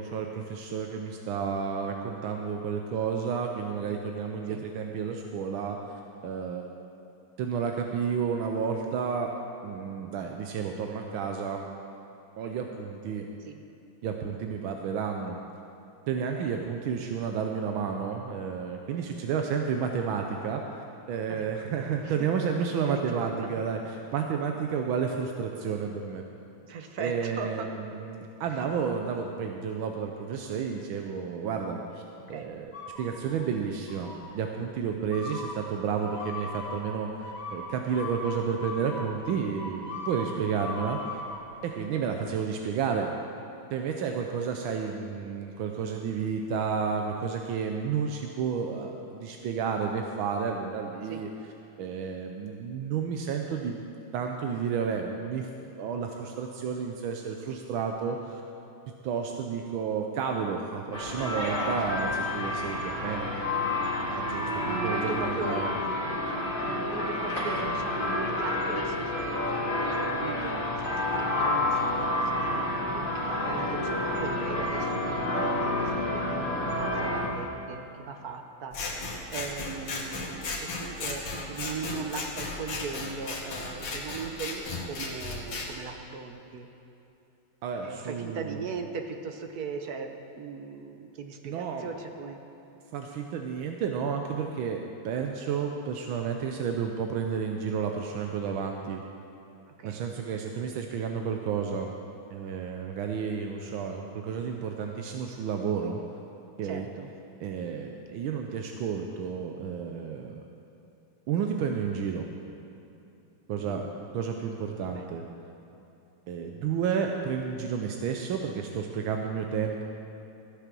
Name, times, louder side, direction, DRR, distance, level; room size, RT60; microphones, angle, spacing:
voice 1, 0.0-6.7 7.4-9.3 9.6-11.7 12.4-13.3 14.0-15.4 16.1-26.2 27.0-32.0 32.3-32.7 33.0-34.1 34.3-41.2 41.6-43.1 43.7-51.3 51.8-58.4 59.0-63.3 64.2-65.7 87.6-88.6 91.4-91.9 92.9-99.0 99.8-101.9 102.3-106.0 106.6-106.9 107.4-110.4 111.3-112.3 113.5-113.9 114.1-115.3 116.3-119.8, right 6 dB, 85° right, 3 dB, 1.5 m, -31 dB
voice 2, 21.3-22.3 22.8-23.5 26.7-27.7 32.3-32.5 41.9-42.4 44.1-44.2 51.1-51.2 64.0-66.3 66.6-86.7 87.8-92.4 99.8-100.0 106.6-107.1 113.6-113.8 114.8-115.0, right 5 dB, 60° right, 5 dB, 1.1 m, -39 dB
sound 1, 32.7-33.5 33.9-34.4 35.1-41.4, left 2 dB, 45° left, 2.1 m, -39 dB
sound 2, 60.9-77.3, left 1 dB, 30° left, 1.8 m, -29 dB
Scissors, 78.7-85.7, left 3 dB, 85° left, 2.3 m, -35 dB
14.5 x 8.2 x 6.1 m, 2.9 s
omnidirectional pair, 2.2 m